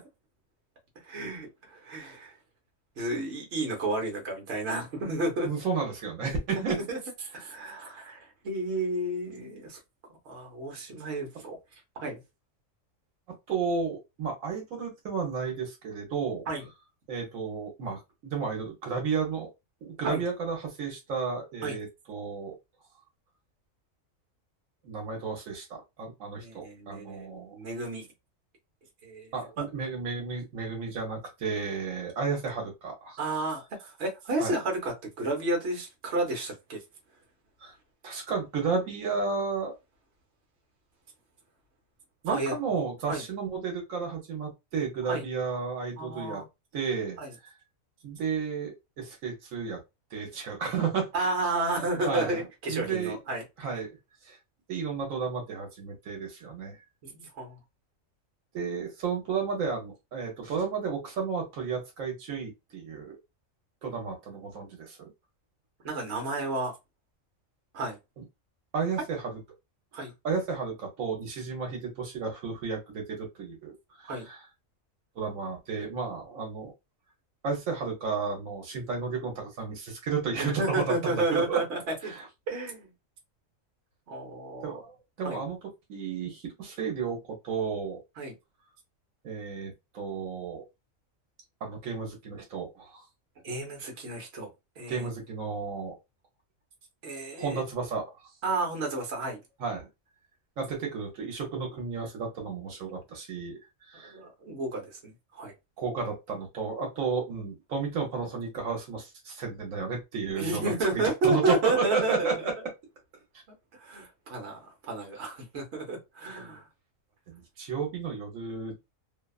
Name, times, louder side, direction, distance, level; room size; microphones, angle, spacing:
voice 1, 1.0-2.4 3.0-5.5 6.7-7.0 7.3-9.8 10.2-11.6 12.0-12.2 16.5-16.7 20.0-20.2 21.6-21.8 26.4-28.1 29.0-29.6 33.2-36.8 42.3-42.5 43.1-43.2 45.1-45.2 46.0-46.4 47.2-47.3 51.1-53.4 57.0-57.6 65.8-66.7 67.7-68.0 69.9-70.1 74.0-74.3 80.4-82.1 82.5-82.9 84.1-84.8 85.2-85.4 88.2-88.3 93.4-94.5 94.8-95.1 97.0-97.6 98.4-99.4 104.1-105.5 110.3-112.5 113.7-116.7, right 2 dB, 55° right, 1.1 m, -31 dB
voice 2, 5.4-6.8 13.5-16.5 17.1-19.5 19.8-22.6 24.8-27.5 29.3-33.2 34.4-34.5 37.6-37.7 38.0-39.8 42.2-46.4 46.7-47.5 48.0-49.8 50.1-51.3 52.0-52.4 52.7-53.2 53.6-53.9 54.2-54.4 54.7-56.8 58.5-63.2 63.8-65.1 68.7-69.3 70.2-74.4 75.2-76.7 77.4-81.6 82.0-82.3 84.6-85.6 85.9-88.0 89.2-90.6 91.6-93.0 94.9-96.0 97.3-98.0 99.6-99.9 100.6-103.6 103.9-104.2 105.8-112.5 117.3-118.8, right 5 dB, 80° right, 1.2 m, -32 dB
2.7 x 2.3 x 2.3 m
omnidirectional pair, 1.4 m